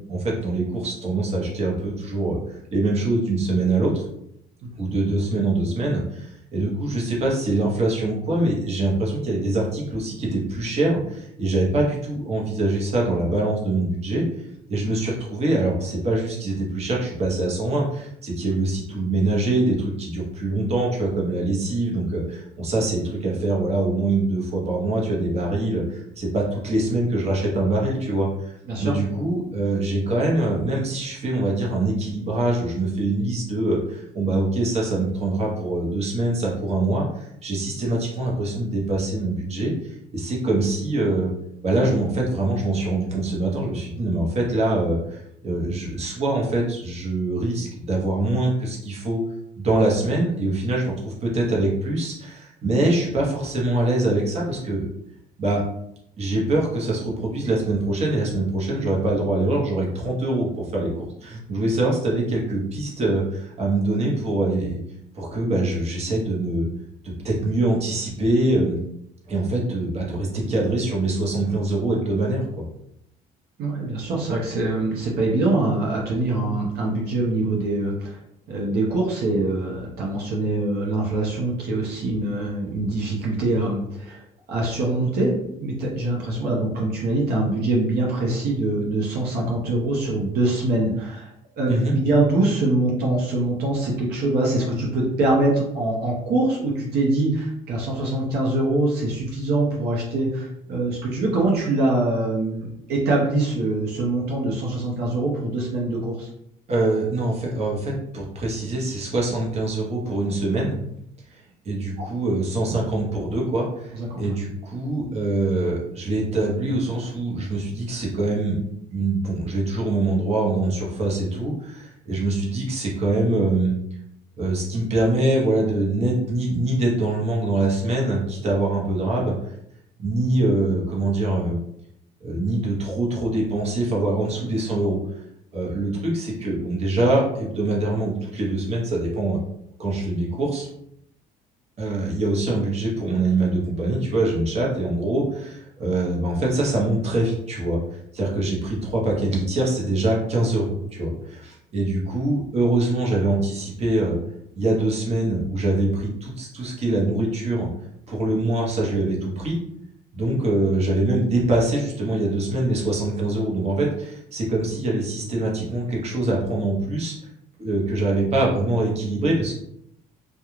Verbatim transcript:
En fait, dans les courses, tendance à acheter un peu toujours, heu, les mêmes choses d'une semaine à l'autre ou de deux semaines en deux semaines et du coup, je sais pas si c'est l'inflation ou quoi, mais j'ai l'impression qu'il y avait des articles aussi qui étaient plus chers et j'avais pas du tout envisagé ça dans la balance de mon budget et je me suis retrouvé alors c'est pas juste qu'ils étaient plus chers que je suis passé à cent vingt, c'est qu'il y a eu aussi tout le ménager, des trucs qui durent plus longtemps, tu vois? Comme la lessive donc heu, bon ça, c'est des trucs à faire, voilà, au moins une ou deux fois par mois, tu vois? Des barils, c'est pas toutes les semaines que je rachète un baril, tu vois? Bien Mais sûr. du coup, heu, j'ai quand même, heu, même si je fais, on va dire, un équilibrage, je me fais une liste de, heu, bon, bah, OK, ça, ça me prendra pour, heu, deux semaines, ça pour un mois. J'ai systématiquement l'impression de dépasser mon budget et c'est comme si, heu, bah, là, je en fait, vraiment, je m'en suis rendu compte ce matin. Je me suis dit: «Non, mais en fait, là, heu heu, je soit, en fait, je risque d'avoir moins que ce qu'il faut dans la semaine et au final, je me retrouve peut-être avec plus». Mais je suis pas forcément à l'aise avec ça parce que, bah, j'ai peur que ça se reproduise la semaine prochaine et la semaine prochaine, j'aurai pas le droit à l'erreur, j'aurai que trente euros pour faire les courses. Donc je voulais savoir si tu avais quelques pistes, heu, à me donner pour les pour que, bah, je j'essaie de me de peut-être mieux anticiper, heu et en fait, de, bah, de rester cadré sur mes soixante-quinze euros hebdomadaires, quoi. Ouais, bien sûr, c'est vrai que c'est, hem, c'est pas évident à à tenir un un budget au niveau des, heu heu, des courses et heu, tu as mentionné, heu, l'inflation qui est aussi une, heu, une difficulté à à surmonter. Mais tu j'ai l'impression, voilà, donc comme tu l'as dit, tu as un budget bien précis de de cent cinquante euros sur deux semaines. Heu, il Mmh. vient d'où ce montant? Ce montant, c'est quelque chose, voilà, c'est ce que tu peux te permettre en en courses ou tu t'es dit qu'à cent soixante-quinze euros c'est suffisant pour acheter, heu, ce que tu veux? Comment tu l'as, hem, établi ce ce montant de cent soixante-quinze euros pour deux semaines de courses? Heu, non, en fait en fait, pour te préciser, c'est soixante-quinze euros pour une semaine et du coup, heu, cent cinquante pour deux quoi cent cinquante, et ouais. du coup, heu, je l'ai établi au sens où je me suis dit que c'est quand même une bon, je vais toujours au même endroit, en grande surface et tout et je me suis dit que c'est quand même, hem, heu, ce qui me permet, voilà, de n'être ni ni d'être dans le manque dans la semaine, quitte à avoir un peu de rab, ni, heu, comment dire? Heu heu, ni de trop, trop dépenser, enfin voilà, en dessous des cent euros. Heu, le truc, c'est que, bon, déjà, hebdomadairement ou toutes les deux semaines, ça dépend, heu, quand je fais mes courses, heu, il y a aussi un budget pour mon animal de compagnie, tu vois? J'ai une chatte et en gros, heu, bah, en fait, ça, ça monte très vite, tu vois? C'est-à-dire que j'ai pris trois paquets de litière, c'est déjà quinze euros, tu vois? Et du coup, heureusement, j'avais anticipé, heu, il y a deux semaines où j'avais pris tout ce tout ce qui est la nourriture pour le mois, ça, je lui avais tout pris. Donc heu, j'avais même dépassé justement il y a deux semaines mes soixante-quinze euros. Donc en fait, c'est comme s'il y avait systématiquement quelque chose à prendre en plus, heu, que j'arrivais pas à vraiment équilibrer parce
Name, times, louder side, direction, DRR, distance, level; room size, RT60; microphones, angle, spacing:
voice 1, 0.1-4.0 4.8-28.5 28.8-41.3 41.6-49.2 49.6-54.9 55.4-55.6 56.2-64.8 65.1-66.7 67.0-68.8 69.3-72.6 91.7-91.9 106.7-110.8 111.3-118.6 118.9-123.8 124.4-129.3 130.0-131.6 132.2-135.0 135.5-139.4 139.8-140.7 141.8-147.8 148.1-154.2 154.6-157.7 158.1-159.6 160.1-167.1 167.6-169.5, right 2 dB, 40° right, -3 dB, 0.8 m, -24 dB
voice 2, 73.6-78.2 78.5-84.2 84.5-91.3 91.6-106.3 113.9-114.2, right 2 dB, 70° right, -3 dB, 0.7 m, -23 dB
2.4 x 2.2 x 3.0 m, 0.76 s
cardioid pair, 110°, 17 cm